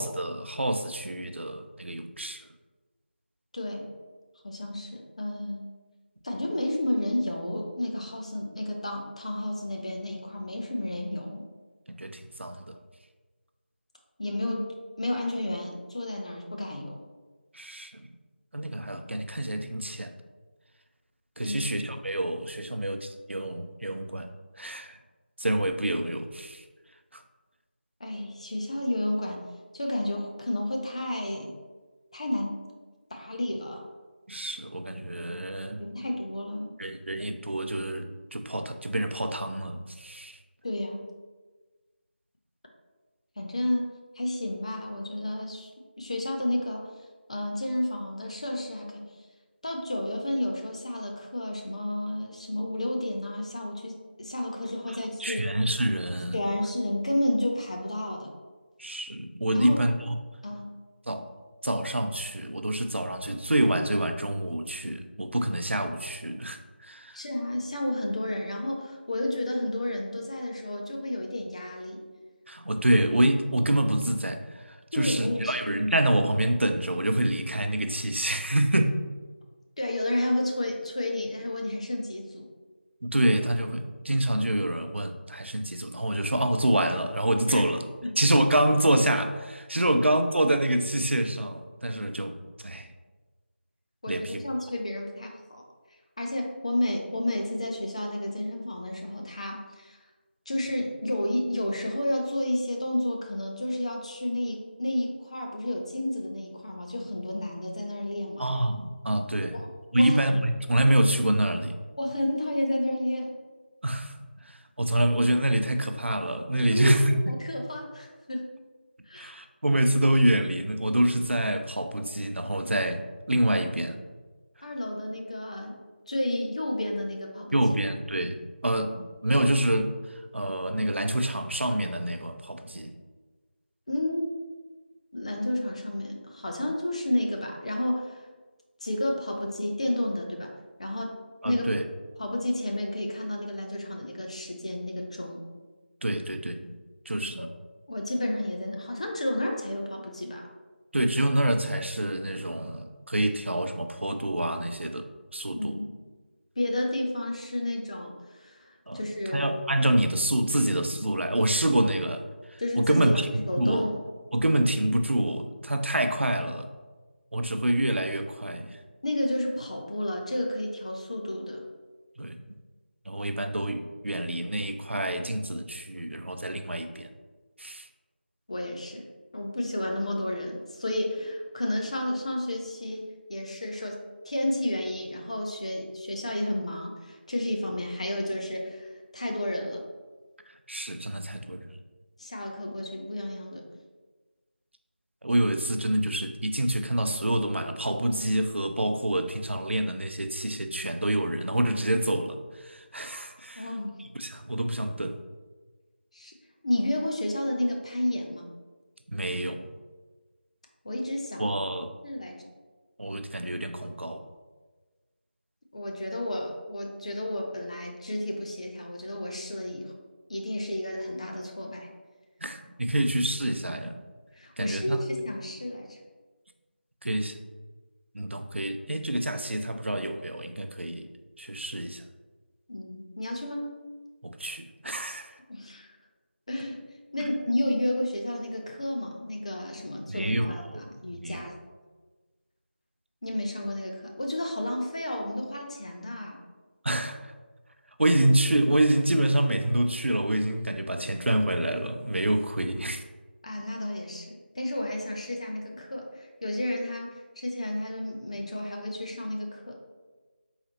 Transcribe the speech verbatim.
的 house 区域的那个泳池。对，好像是，嗯，感觉没什么人游，那个 house 那个 down townhouse 那边那一块没什么人游，感觉挺脏的。也没有没有安全员，坐在那儿就不敢游。是，那那个还感觉看起来挺浅的，可惜学校没有学校没有游泳游泳馆，虽然我也不游泳。哎，学校游泳馆就感觉可能会太太难打理了，是我感觉人太多了。人人一多就是就泡汤就变成泡汤了。对呀，反正还行吧，我觉得学学校的那个呃健身房的设施还可以。到九月份有时候下了课，什么什么五六点呐、下午去下了课之后再去，全是人。全是人，根本就排不到的。是我然后，一般都啊，早早上去，我都是早上去，最晚最晚中午去，我不可能下午去。是啊，下午很多人，然后我又觉得很多人都在的时候，就会有一点压力。我对我一我根本不自在，就是对，只要有我，人站在我旁边等着，我就会离开那个器械。对，有的人还会催催你，但是问你还剩几组。对，他就会经常就有人问还剩几组，然后我就说啊我做完了，然后我就走了。其实我刚坐下，其实我刚坐在那个器械上，但是就哎脸我觉得这样催皮薄。别人不太好，而且我每我每次在学校那个健身房的时候，他就是有一有时候要做一些动作，可能就是要去那一那一块儿，不是有镜子的那一块儿嘛，就很多男的在那儿练嘛。啊啊，对，我我一般我很从来没有去过那里。我很讨厌在那儿练，我从来我觉得那里太可怕了，那里就 好可怕。我每次都远离那，我都是在跑步机，然后在另外一边二楼的那个最右边的那个跑步右机，边，对，呃，没有，就是呃那个篮球场上面的那个跑步机。嗯，篮球场上面好像就是那个吧，然后几个跑步机，电动的，对吧？然后那啊，个对跑步机前面可以看到那个篮球场的那个时间那个钟，对对对，就是那，我基本上也在那，好像只有那儿才有跑步机吧。对，只有那儿才是那种可以调什么坡度啊那些的速度。嗯，别的地方是那种，就他要是按照你的速自己的速度来。我试过那个，就是我根本自己的停不住，手动，我根本停不住，它太快了，我只会越来越快。那个就是跑步了，这个可以调速度的。对，然后我一般都远离那一块镜子的区域，然后在另外一边。我也是，我不喜欢那么多人，所以可能上上学期也是受天气原因，然后学学校也很忙，这是一方面，还有就是太多人了，是真的太多人了。下了课过去乌泱泱的。我有一次真的就是一进去看到所有都满了，跑步机和包括我平常练的那些器械全都有人，然后就直接走了。哦，不想，我都不想等。你约过学校的那个攀岩吗？没有，我一直想我是来着，我感觉有点恐高。我觉得我我觉得我本来肢体不协调，我觉得我试了以后一定是一个很大的挫败。你可以去试一下呀，我是感觉它一直想试来着。可以，你懂，可以。哎，这个假期他不知道有没有，应该可以去试一下。嗯，你要去吗？我不去。那你有约过学校的那个课吗？那个什么做没有，普拉提、瑜没有。伽，你有没上过那个课？我觉得好浪费哦，我们都花了钱的。我已经去，我已经基本上每天都去了，我已经感觉把钱赚回来了，没有亏。啊，那倒也是，但是我还想试一下那个课。有些人他之前他就每周还会去上那个课。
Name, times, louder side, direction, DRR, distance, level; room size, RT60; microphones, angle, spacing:
voice 1, 0.0-2.4 11.9-12.8 17.5-18.1 18.5-20.1 21.4-24.3 24.6-25.0 25.4-26.6 27.1-27.2 34.3-35.8 36.8-40.4 54.9-56.4 58.8-60.2 61.1-61.3 61.6-67.2 72.5-78.9 83.0-87.9 88.2-92.9 94.1-94.4 108.4-109.6 109.9-111.8 113.8-114.2 114.4-117.3 119.1-124.0 127.5-133.0 141.4-141.8 146.0-146.7 147.1-147.5 150.9-155.8 158.9-159.1 159.3-163.9 164.3-166.7 167.3-168.8 172.2-172.6 173.1-177.1 177.6-177.9 190.7-191.8 195.2-203.7 204.0-205.2 209.1-209.6 211.4-211.9 213.0-214.2 222.4-224.0 224.6-225.0 227.0-227.4 228.1-231.1 231.4-232.0 234.2-235.3 237.2-237.3 240.1-241.5 246.8-247.3 248.0-253.0, right 1 dB, 85° right, 7 dB, 0.5 m, -27 dB
voice 2, 3.5-3.9 4.4-5.7 6.2-11.5 14.2-14.7 15.0-17.0 21.4-21.8 28.0-29.5 29.7-31.6 32.1-32.6 33.1-33.9 35.8-36.8 40.6-41.1 43.4-45.7 46.0-46.9 47.3-49.0 49.6-55.5 56.3-58.3 59.5-59.8 60.4-60.7 67.1-72.0 74.9-75.5 79.8-82.5 87.5-87.6 88.0-88.1 89.9-90.0 94.0-95.6 96.2-100.0 100.5-108.4 109.5-110.4 112.0-113.4 116.7-117.0 117.3-118.5 119.1-119.3 124.6-125.8 126.1-127.6 133.9-134.3 135.1-138.2 138.8-140.5 140.8-141.1 141.4-141.7 142.2-145.4 147.1-147.5 147.9-150.5 155.5-155.9 156.6-159.4 162.6-163.2 163.5-164.0 169.0-171.7 178.5-179.1 179.3-188.9 189.1-189.8 192.2-193.7 203.6-204.0 206.1-206.3 206.6-208.5 210.8-211.6 212.0-212.5 215.7-219.9 220.3-221.9 224.4-226.0 232.7-233.8 235.5-235.9 236.5-236.8 237.1-241.5 243.2-246.4 253.4-259.7, left 1 dB, 35° left, 1 dB, 0.5 m, -31 dB
4.0 x 4.0 x 3.0 m, 1.3 s
figure-of-eight pair, 170°, 6 cm